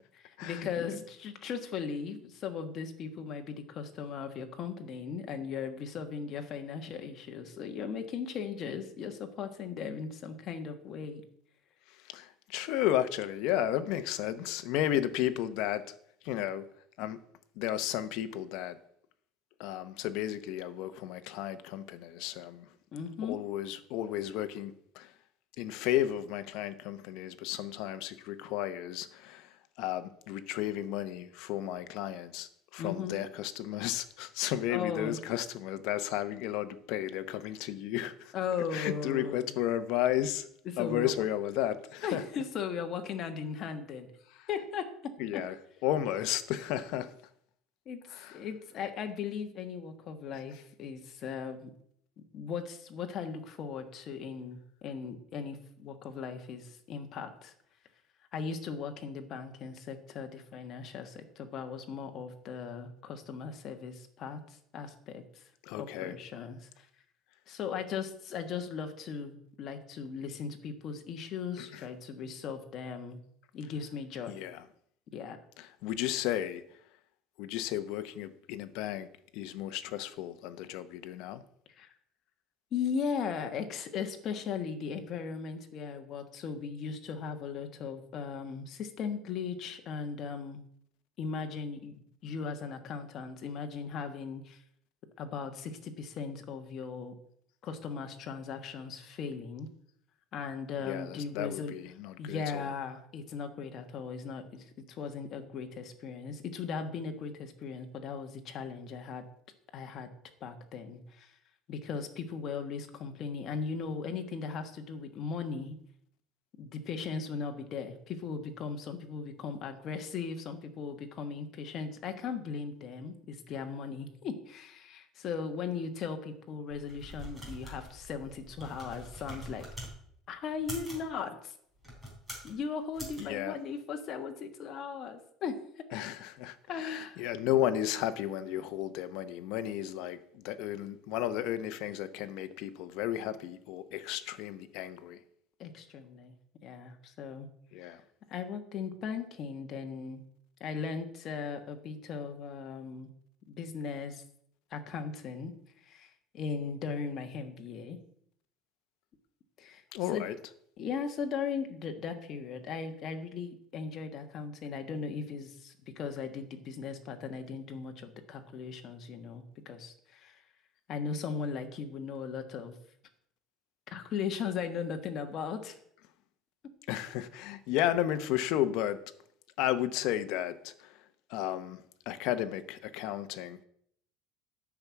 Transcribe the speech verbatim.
Because tr- truthfully, some of these people might be the customer of your company and you're resolving their financial issues. So you're making changes, you're supporting them in some kind of way. True, actually. Yeah, that makes sense. Maybe the people that, you know, um, there are some people that, um, so basically I work for my client companies, um, Mm-hmm. always, always working in favor of my client companies, but sometimes it requires um, retrieving money for my clients from their Mm-hmm. customers. So maybe those Oh, customers that's having a lot to pay, they're coming to you to oh. request for advice. I'm very sorry So about that. we so we are working hand in hand then. Yeah, almost. It's it's I, I believe any walk of life is um what's what I look forward to in in any walk of life is impact. I used to work in the banking sector, the financial sector, but I was more of the customer service part aspect, Okay. operations. So I just I just love to like to listen to people's issues, try to resolve them. It gives me joy. Yeah. Yeah. Would you say would you say working a- in a bank is more stressful than the job you do now? Yeah, ex especially the environment where I worked. So we used to have a lot of um, system glitch and um, imagine y- you as an accountant, imagine having about sixty percent of your customers' transactions failing. And Yeah, um, that's, the that would result, be not good at all. yeah, it's not great at all. It's not, it, it wasn't a great experience. It would have been a great experience, but that was the challenge I had I had back then because people were always complaining. And you know, anything that has to do with money, the patience will not be there. People will become, some people will become aggressive, some people will become impatient. I can't blame them, it's their money. So when you tell people resolution, you have seventy-two hours, sounds like, are you not? You're holding my Yeah. money for seventy-two hours. Yeah, no one is happy when you hold their money. Money is like the on- one of the only things that can make people very happy or extremely angry. Extremely, yeah. So Yeah. I worked in banking, then I learned uh, a bit of um, business accounting in during my M B A. All So right. yeah, so during th that period, I I really enjoyed accounting. I don't know if it's because I did the business part and I didn't do much of the calculations, you know, because I know someone like you would know a lot of calculations I know nothing about. Yeah, I mean for sure, but I would say that um, academic accounting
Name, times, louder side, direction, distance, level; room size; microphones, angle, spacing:
voice 1, 0.2-11.2 22.9-23.4 32.8-33.1 34.7-35.2 38.3-39.5 40.6-41.2 42.0-44.1 44.5-44.9 45.3-45.4 47.8-51.7 52.3-57.5 58.3-64.4 64.7-65.4 65.8-66.9 67.5-73.2 73.5-74.3 75.1-75.4 81.7-81.9 82.7-90.6 91.2-94.6 95.2-97.1 97.6-99.7 100.3-101.7 102.2-109.2 109.7-110.1 110.4-111.3 111.7-115.8 116.6-129.6 130.3-131.5 132.4-135.6 136.7-137.2 145.6-146.3 146.6-147.5 147.8-148.0 148.3-150.2 150.6-153.1 153.5-154.2 154.7-155.5 155.8-158.0 159.6-159.8 160.1-160.3 160.8-170.4 170.9-172.7 173.9-175.7, left 6 dB, 40° left, 1.5 m, -38 dB
voice 2, 12.0-15.9 16.2-16.7 17.0-17.2 17.6-18.8 19.6-22.7 23.2-25.1 25.6-38.3 38.7-40.5 40.8-42.4 44.4-44.5 45.2-45.5 45.8-47.2 48.1-48.4 65.6-66.2 71.6-71.8 74.3-74.6 75.6-76.6 77.4-79.1 79.3-81.4 100.8-102.7 133.2-133.6 135.9-145.2 147.7-148.0 159.9-160.3 176.9-179.0 179.6-181.0 181.3-183.6, left 12 dB, 65° left, 0.9 m, -33 dB
sound 1, 126.7-129.9 130.5-131.1 131.8-132.5 132.9-133.2, equal, 10° right, 4.1 m, -44 dB
10.0 x 6.1 x 8.3 m
cardioid pair, 155°, 0 cm